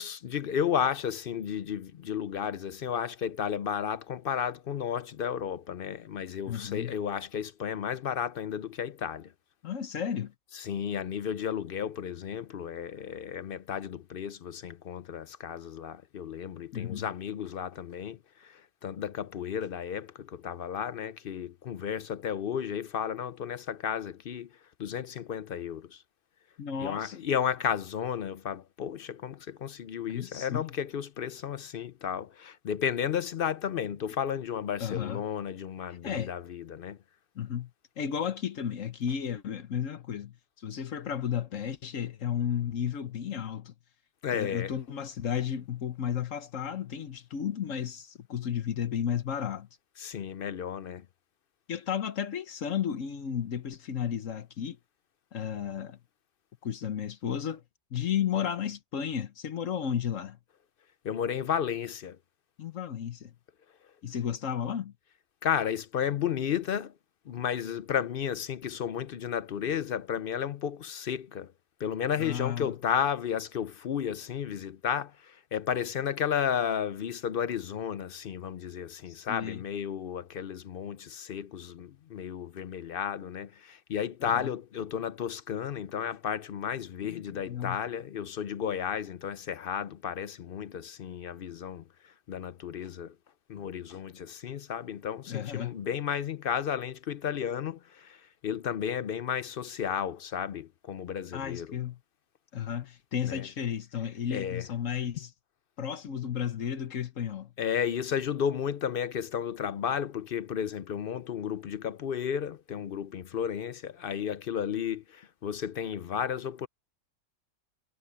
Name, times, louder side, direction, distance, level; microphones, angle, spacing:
voice 1, 0.0-9.3 10.5-18.2 18.8-24.5 24.8-26.0 26.8-37.0 44.2-44.7 50.0-51.0 61.0-62.2 65.4-66.9 67.3-71.5 71.8-75.1 75.5-91.8 92.3-93.1 93.5-97.8 98.4-101.7 103.2-103.5 104.3-104.6 107.6-116.7, left 8 dB, 55° left, 0.7 m, -33 dB
voice 2, 6.5-7.0 9.6-10.3 16.7-17.1 26.6-27.2 30.1-30.8 34.8-35.2 36.0-36.3 37.4-37.7 38.0-43.7 44.3-49.7 51.7-54.8 55.3-56.0 56.6-57.6 57.9-60.4 62.6-63.3 64.0-64.9 72.2-72.8 79.1-79.6 84.2-84.6 87.0-87.8 95.3-95.8 101.3-102.0 102.5-105.3 105.8-107.5, left 8 dB, 70° left, 1.3 m, -33 dB
omnidirectional pair, 1.4 m